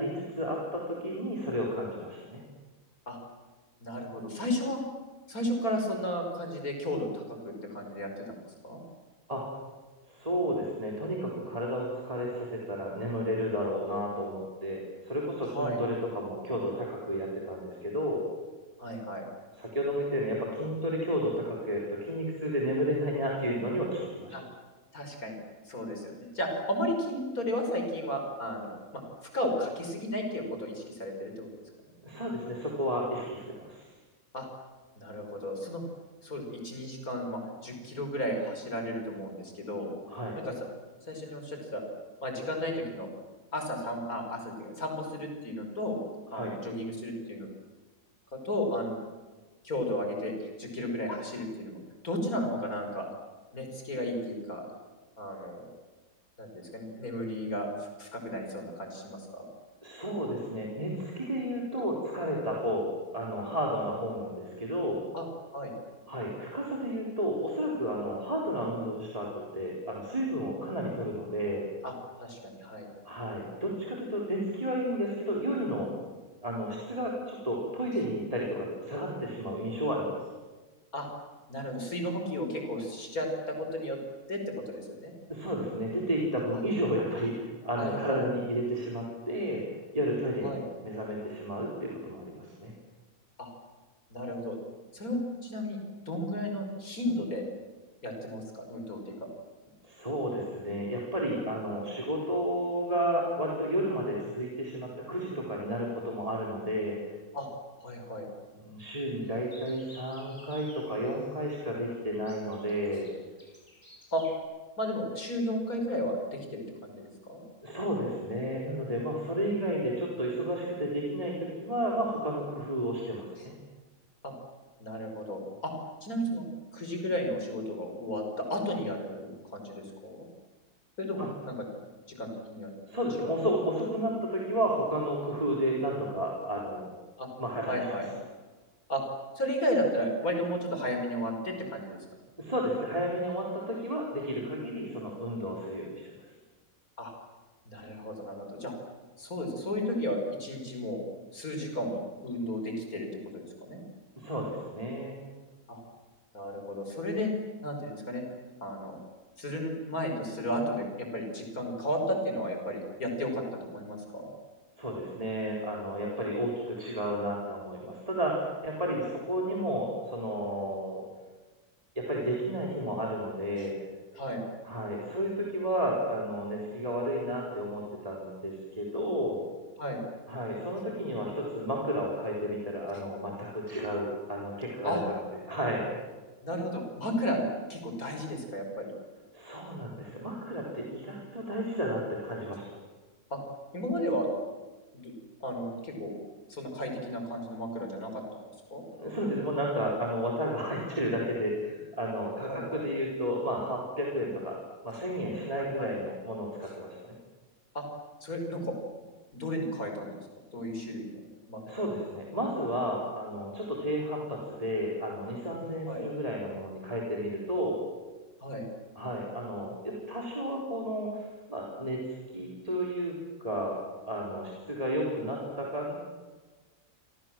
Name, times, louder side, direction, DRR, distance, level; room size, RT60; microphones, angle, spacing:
voice 1, 0.0-2.4 9.3-9.4 10.1-18.2 19.6-24.3 32.0-33.9 40.1-40.4 46.3-46.5 59.8-65.0 66.1-71.6 73.0-75.9 76.4-80.2 85.3-92.7 99.8-107.0 108.6-113.1 117.6-123.6 131.2-131.3 132.9-136.9 137.4-137.9 142.4-146.1 154.2-155.2 164.8-171.1 172.0-173.8 174.6-179.4 180.3-185.0 185.5-185.9 189.3-192.6 198.9-204.6 204.8-207.2 211.7-217.8 219.0-222.0 222.3-223.7 224.1-225.9, equal, 25° right, -2 dB, 4.2 m, -32 dB
voice 2, 3.8-4.8 5.3-8.4 8.6-8.8 15.5-15.8 18.8-19.3 24.3-24.4 24.9-25.4 25.7-29.0 29.3-31.5 34.3-34.5 35.0-35.8 36.2-39.9 40.4-40.5 41.1-41.8 42.2-43.1 43.5-46.0 46.3-47.5 48.3-49.0 49.6-51.8 52.0-53.1 53.5-54.7 55.2-55.7 56.4-59.5 65.1-65.3 65.5-65.7 71.8-71.9 72.2-72.9 80.9-81.1 81.5-84.0 84.3-85.1 87.7-88.3 90.4-90.6 93.4-93.5 94.1-94.6 94.9-97.5 98.0-99.3 107.3-107.5 107.8-108.3 114.1-114.2 114.8-117.4 124.2-124.3 124.8-125.7 126.0-126.5 126.7-128.2 128.5-130.3 131.0-131.6 132.1-132.7 133.2-133.4 137.2-137.3 137.7-138.1 138.9-139.0 139.4-142.0 147.0-147.1 147.7-148.7 149.2-151.0 151.3-153.1 153.3-153.8 155.7-155.8 156.3-157.3 157.6-158.3 158.6-159.0 159.4-164.3 173.6-173.7 174.1-174.4 179.8-180.0 184.8-185.0 186.4-188.9 193.3-193.4 193.7-194.3 194.9-195.1 195.4-196.2 196.5-198.4 198.7-198.8 202.5-202.8 205.6-205.9 207.7-207.9 208.2-208.8 209.3-210.1 210.5-211.2 211.5-211.8 215.9-216.0 218.4-218.7, equal, 90° left, 3 dB, 5.8 m, -34 dB
sound 1, 109.2-111.4 112.1-114.4, equal, 15° left, 6.8 m, -54 dB
28.5 x 25.5 x 7.6 m, 1.2 s
omnidirectional pair, 1.5 m